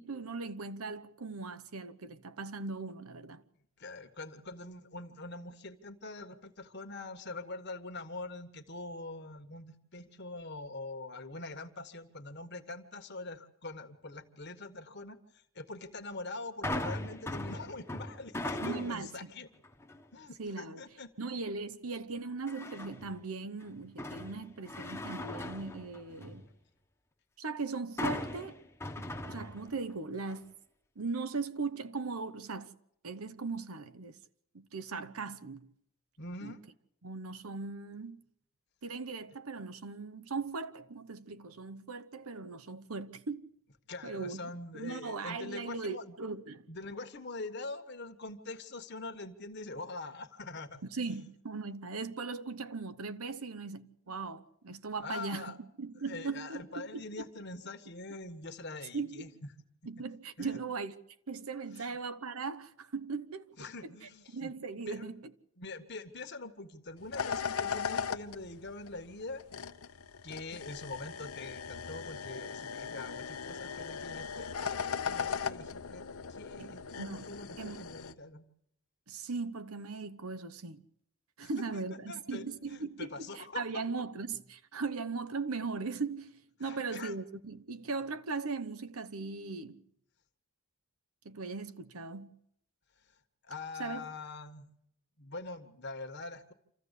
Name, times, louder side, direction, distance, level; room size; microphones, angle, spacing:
voice 1, 0.0-3.4 18.6-19.1 20.4-20.8 21.2-26.5 27.4-28.6 29.0-30.5 31.0-32.7 33.0-34.2 34.5-35.7 36.4-36.5 37.0-38.2 38.8-43.5 44.0-44.4 44.7-46.6 50.9-57.3 58.9-59.3 59.9-60.9 61.3-63.6 64.3-65.3 76.6-77.8 79.1-80.8 81.4-89.8 91.2-92.4 93.8-94.0, right 4 dB, 80° right, 1.0 m, -39 dB
voice 2, 3.8-19.5 20.1-21.1 36.2-36.6 43.9-46.2 46.7-51.2 55.0-55.6 56.1-59.5 60.4-60.6 61.7-62.0 63.6-64.5 64.9-65.0 65.6-69.5 70.2-78.4 81.4-83.8 86.6-87.1 93.0-93.1 93.4-94.7 95.2-96.5, left 3 dB, 50° left, 1.4 m, -44 dB
sound 1, 16.6-19.2 19.6-20.0 22.5-23.1 23.6-26.5 28.0-29.9 30.3-30.4, left 1 dB, 10° left, 1.1 m, -39 dB
sound 2, 67.0-78.1, left 6 dB, 85° left, 0.9 m, -38 dB
26.5 x 14.5 x 8.2 m
head